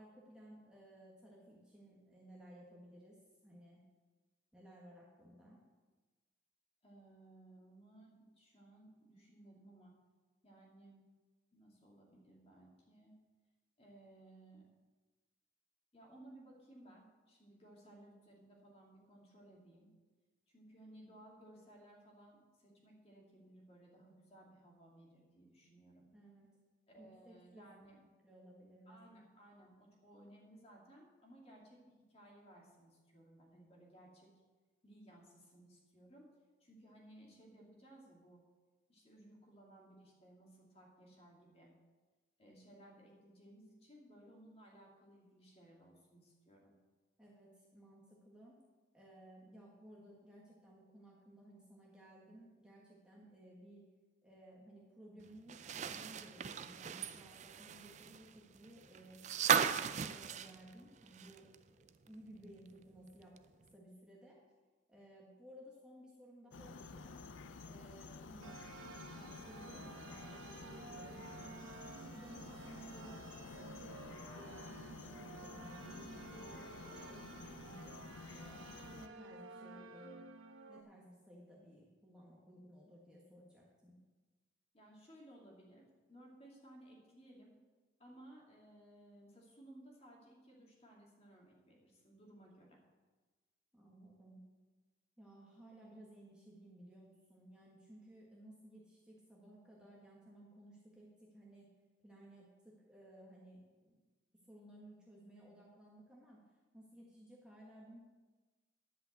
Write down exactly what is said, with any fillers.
Arka plan e, tarafı için e, neler yapabiliriz? Hani neler var aklında? Ee, onu hiç şu an düşünmedim ama yani nasıl olabilir belki? Ee, Ya ona bir bakayım ben. Şimdi görseller üzerinde falan bir kontrol edeyim. Çünkü hani doğal görseller falan seçmek gerekebilir. Böyle daha güzel bir hava verir diye düşünüyorum. Evet. Yüksek Ee, ses Yani efektleri olabilir aynen mesela. aynen o, o önemli zaten ama gerçek bir hikaye versin istiyorum ben. Hani böyle gerçekliği yansısın istiyorum. Çünkü hani şey de yapacağız ya bu işte ürünü kullanan bir işte nasıl fark yaşar gibi e, şeyler de ekleyeceğimiz için böyle onunla alakalı ilgili şeyler olsun istiyorum. Evet, mantıklı. Ee, Ya bu arada gerçekten bu konu hakkında hani sana geldim. Gerçekten e, bir e, hani problemini çözmeni gerekiyor. Yani sağlıklı getirdiği fikri e, e, verdim. Bu iyi bir beyin fırtınası yaptık kısa bir sürede. Ee, bu arada son bir sorum daha olacak. Ee, hani yani soruları da merak ediyorum. Kullanıcı senaryolarını nasıl yapıyorsun? Ne tarz bir şey, e, ne tarz bir sayıda bir kullanmak uygun olur diye soracaktım. Yani şöyle olabilir. dört beş tane ekleyelim ama e, mesela sunumda sadece iki ya da üç tanesinden örnek verirsin duruma göre. Anladım. Ya hala biraz endişeliyim biliyor musun? Yani çünkü nasıl yetiştik sabaha kadar yani tamam konuştuk ettik hani plan yaptık e, hani sorunlarını çözmeye odaklandık ama nasıl yetişecek hala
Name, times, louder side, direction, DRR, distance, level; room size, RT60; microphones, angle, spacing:
voice 1, 0.0-3.8 4.5-5.6 26.1-26.6 27.0-27.8 28.2-29.0 47.2-48.6 48.9-53.9 54.2-59.2 59.6-61.8 62.0-63.3 63.7-64.4 64.9-67.1 67.6-68.7 69.1-71.6 72.1-74.0 74.3-78.0 78.3-80.3 80.7-84.0 93.7-94.5 95.2-101.7 102.0-104.0 104.5-106.4 106.7-108.0, right 1 dB, 5° right, -5 dB, 1.5 m, -58 dB
voice 2, 6.8-9.9 10.4-11.0 11.5-13.2 13.8-14.6 15.9-19.9 20.5-26.1 26.9-28.0 28.9-31.8 32.1-34.3 34.8-36.3 36.6-38.4 38.9-41.7 42.4-46.7 84.7-85.8 86.1-87.5 88.0-92.8, right 1 dB, 30° left, -2 dB, 2.4 m, -60 dB
sound 1, 55.5-61.6 61.9-62.0 63.4-63.5, right 7 dB, 35° right, 0.3 m, -37 dB
sound 2, 66.5-79.1, left 4 dB, 75° left, 0.6 m, -51 dB
sound 3, 68.4-80.8, right 3 dB, 90° right, 1.0 m, -53 dB
10.5 x 5.7 x 8.0 m, 1.3 s
head